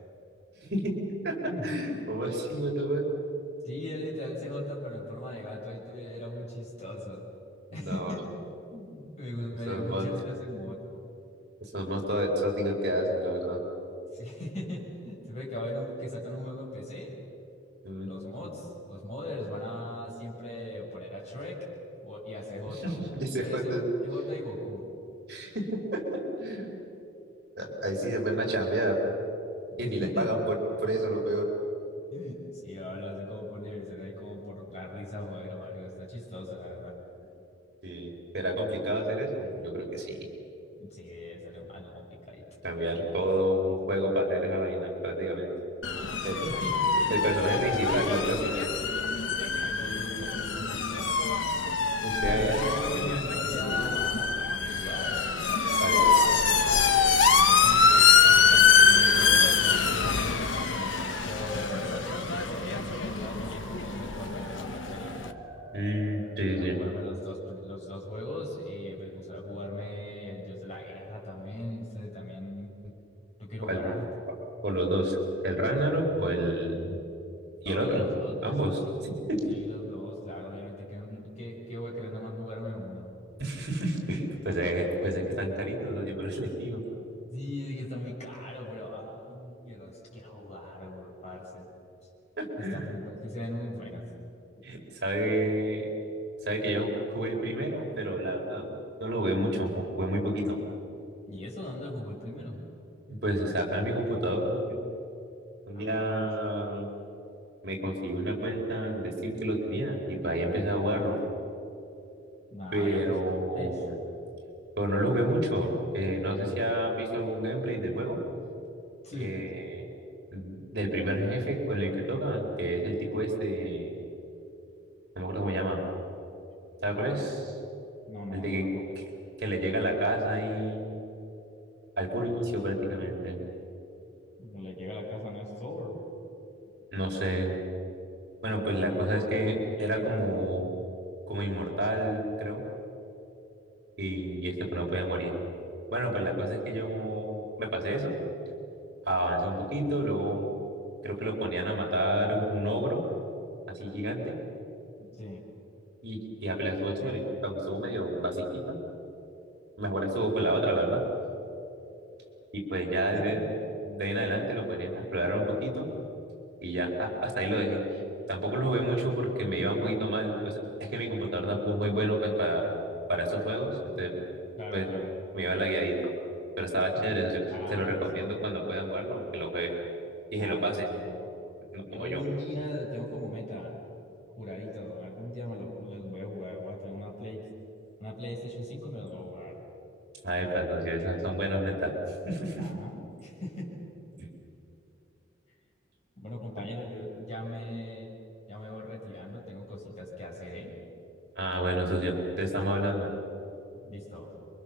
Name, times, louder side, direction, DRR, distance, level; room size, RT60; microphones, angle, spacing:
voice 1, 1.2-3.1 7.8-8.1 9.7-10.1 11.6-13.6 17.8-18.1 22.7-23.8 25.3-26.7 27.6-29.0 29.8-31.5 37.8-40.3 42.6-45.5 46.2-46.4 47.1-48.5 52.0-52.6 53.7-53.9 55.8-56.3 65.7-66.8 73.7-73.9 74.6-75.2 75.4-77.0 77.6-78.0 78.4-79.4 83.4-86.8 92.4-92.9 94.6-95.9 96.4-100.6 103.1-104.8 105.7-106.9 107.6-111.2 112.7-114.0 114.8-118.2 119.2-119.8 120.3-123.9 125.2-125.8 126.8-127.3 128.3-128.6 129.4-131.0 132.0-133.4 136.9-137.5 138.4-139.5 139.8-140.7 141.3-142.6 144.0-145.3 145.9-148.1 149.1-150.5 151.0-153.0 153.8-154.3 156.0-158.8 159.8-161.0 162.5-163.4 163.9-165.9 166.6-168.0 168.3-170.5 170.8-172.8 173.1-174.1 174.7-174.9 175.3-176.0 176.6-177.4 177.7-179.7 180.3-180.9 181.7-182.2 190.2-191.9 192.3-192.7 194.2-194.3 201.4-203.1, right 1 dB, 55° right, 0 dB, 4.2 m, -30 dB
voice 2, 3.6-7.3 7.7-8.3 8.7-10.8 14.1-17.1 18.0-21.7 22.0-24.9 29.7-30.3 32.1-36.9 40.8-42.4 46.1-46.8 49.5-51.2 52.2-55.2 57.3-65.2 66.6-72.7 73.4-74.1 77.6-79.0 79.5-83.2 87.0-91.7 92.6-94.1 101.3-102.6 105.7-106.3 112.5-113.2 113.5-113.8 119.0-119.3 126.8-127.3 128.1-129.0 132.5-132.6 134.4-136.0 138.8-140.4 155.2-155.4 163.1-163.3 174.6-175.1 176.9-177.0 177.5-178.0 180.3-181.3 181.9-183.8 184.4-187.4 188.0-189.6 192.5-193.7 196.2-198.1 198.5-200.8 203.8-204.3, left 1 dB, 35° left, -2 dB, 6.2 m, -39 dB
sound 1, 45.8-65.3, left 6 dB, 80° left, 1.2 m, -24 dB
sound 2, 54.6-69.3 69.6-69.7, right 1 dB, 15° right, 5.3 m, -46 dB
27.5 x 24.5 x 7.1 m, 2.9 s
head